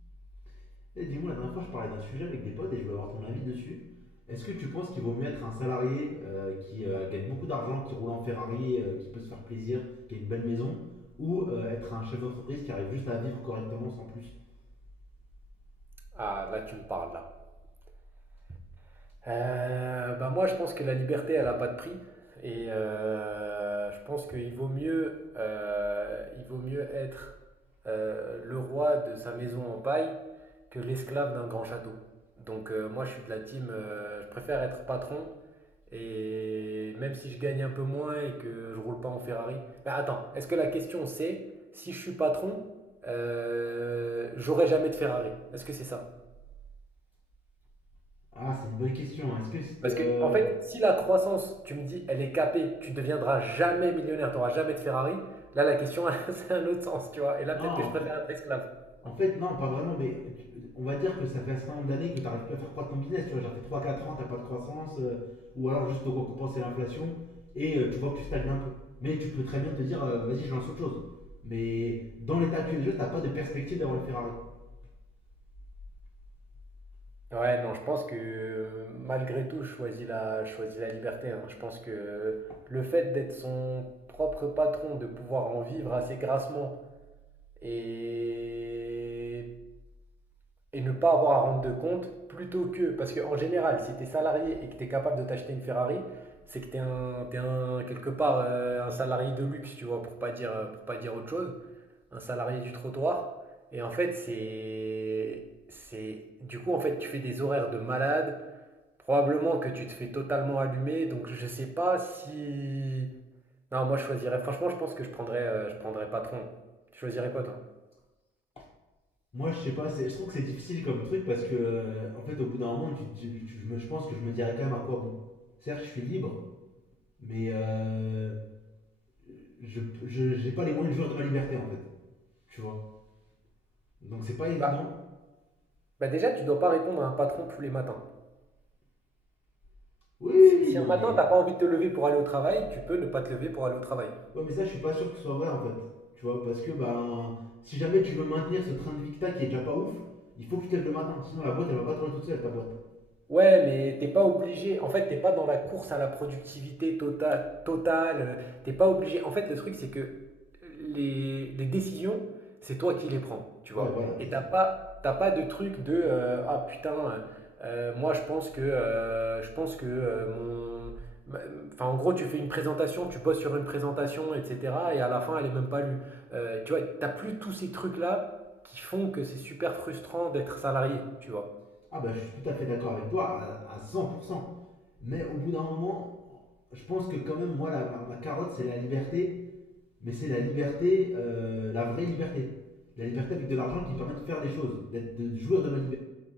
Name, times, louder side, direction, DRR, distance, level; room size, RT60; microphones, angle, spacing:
voice 1, 1.0-3.8 4.3-9.8 10.1-10.8 11.2-14.3 48.3-50.4 57.5-58.1 59.0-65.2 65.5-67.2 67.5-68.7 69.0-71.0 71.4-74.4 119.3-125.1 125.6-126.4 127.2-128.4 129.3-131.8 132.5-132.8 134.0-134.9 140.2-141.2 144.3-145.8 146.2-147.3 147.6-150.0 150.4-152.7 163.7-164.5 181.9-184.5 185.0-186.4 186.7-189.3 190.0-192.5 193.0-196.0, left 2 dB, 30° left, -3 dB, 0.6 m, -31 dB
voice 2, 16.1-17.3 19.2-22.0 22.4-27.3 27.8-30.1 30.7-32.0 32.4-35.3 35.9-41.4 41.7-42.6 43.0-46.0 49.8-55.2 55.5-58.7 77.3-82.4 82.7-86.8 87.6-89.5 90.7-96.1 96.5-101.6 102.1-103.3 103.7-105.4 105.7-108.4 109.1-113.1 113.7-116.5 116.9-117.6 134.6-134.7 136.0-138.0 140.7-144.1 153.3-160.1 160.6-162.3 162.6-163.9 164.3-167.3 167.6-170.9 171.3-178.3 178.6-181.5, right 2 dB, 10° right, 5 dB, 0.5 m, -30 dB
5.0 x 3.7 x 2.7 m, 1.1 s
cardioid pair, 90°, 20 cm